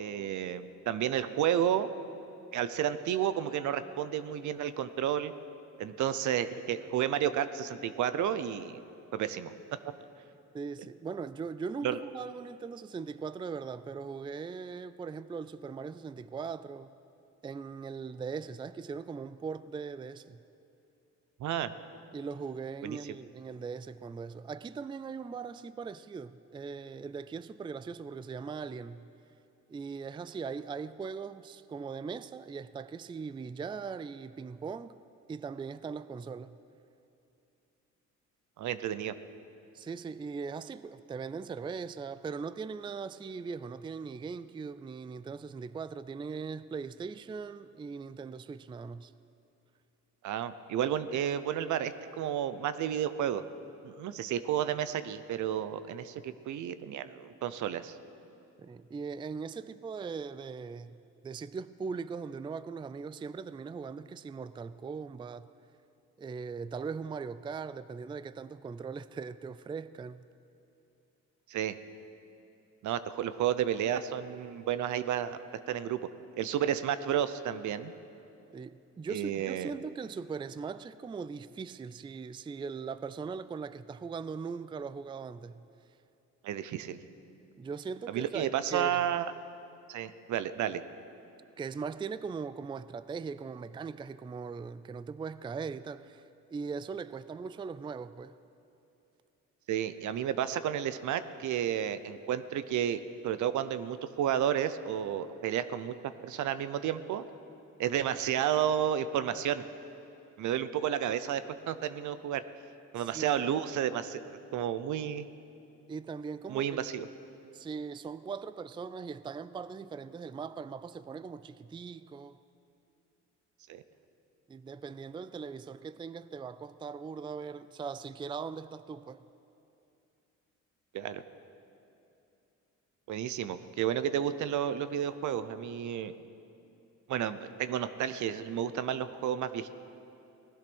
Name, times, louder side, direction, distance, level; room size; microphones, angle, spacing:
voice 1, 0.0-1.9 2.5-5.3 5.8-8.8 9.1-9.5 11.8-12.0 21.4-21.7 22.8-23.0 38.6-39.1 50.2-53.4 53.8-57.9 71.5-71.8 72.8-75.4 75.7-76.0 76.4-77.9 79.1-79.7 86.4-87.0 88.1-89.3 89.9-90.8 99.7-105.9 106.2-107.2 107.8-109.6 110.4-112.4 112.9-115.3 116.5-117.1 123.7-123.8 130.9-131.2 133.1-136.1 137.1-139.7, right 10 dB, 75° right, 0.7 m, -31 dB
voice 2, 10.5-17.0 17.4-20.4 22.1-29.1 29.7-35.0 35.3-36.6 39.7-49.1 58.6-61.0 61.2-65.5 66.2-70.3 78.5-85.7 87.6-89.1 91.6-96.2 96.5-98.4 113.0-113.3 115.9-116.9 117.5-122.4 124.5-129.2, right 5 dB, 15° right, 0.3 m, -40 dB
18.5 x 12.0 x 6.2 m
cardioid pair, 90°, 30 cm